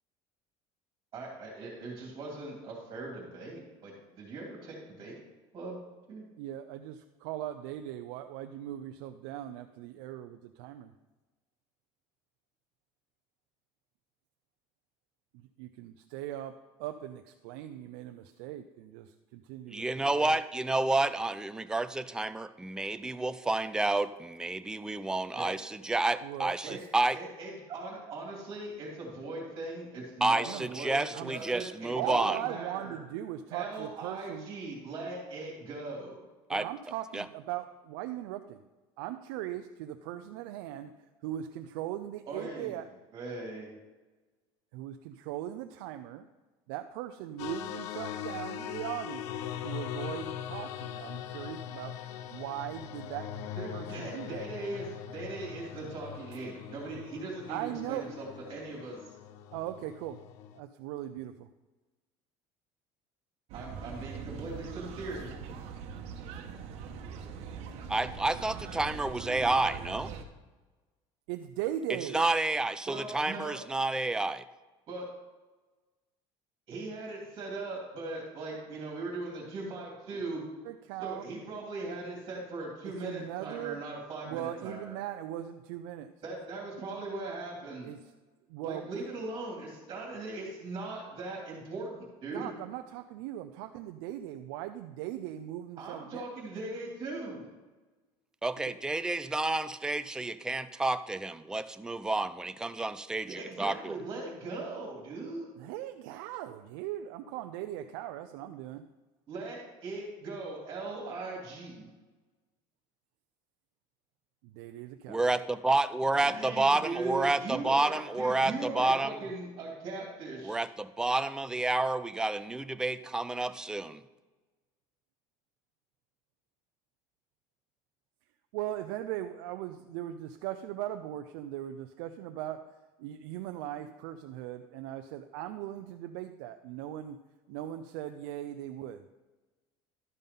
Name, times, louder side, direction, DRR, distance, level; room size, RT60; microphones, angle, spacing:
voice 1, 1.1-5.2 5.5-5.8 6.1-6.3 25.3-25.5 26.6-26.8 27.1-31.0 31.3-33.0 33.5-36.2 42.3-42.7 43.1-43.8 53.5-59.2 63.5-65.3 72.9-73.6 74.9-75.1 76.7-80.4 81.0-85.0 86.2-87.9 88.6-92.6 95.8-97.5 103.2-105.5 109.3-111.9 116.1-120.6, right 3 dB, 35° right, -2 dB, 2.8 m, -40 dB
voice 2, 6.4-10.9 15.3-20.4 26.2-26.9 30.4-30.7 31.1-31.5 31.9-34.5 36.5-38.6 39.0-40.9 41.2-42.9 44.7-46.3 46.7-49.3 49.6-52.0 52.3-54.5 57.5-58.1 59.5-60.2 60.5-61.5 71.3-72.3 80.7-81.3 83.0-83.8 84.3-86.1 87.8-88.0 88.5-89.1 92.3-96.2 98.7-98.8 105.6-108.8 114.4-115.3 128.5-132.6 133.0-137.2 137.5-139.1, right 12 dB, 90° right, 7 dB, 0.5 m, -39 dB
voice 3, 19.7-27.2 30.2-32.4 36.5-36.7 37.1-37.2 67.9-70.1 72.1-74.4 98.4-104.0 115.1-119.1 120.4-124.0, right 2 dB, 5° right, 11 dB, 0.3 m, -30 dB
sound 1, 47.4-60.6, left 10 dB, 80° left, 0.5 m, -41 dB
sound 2, 63.5-70.2, right 6 dB, 60° right, 1.1 m, -42 dB
12.0 x 5.6 x 5.4 m, 1.2 s
cardioid pair, 145°, 12 cm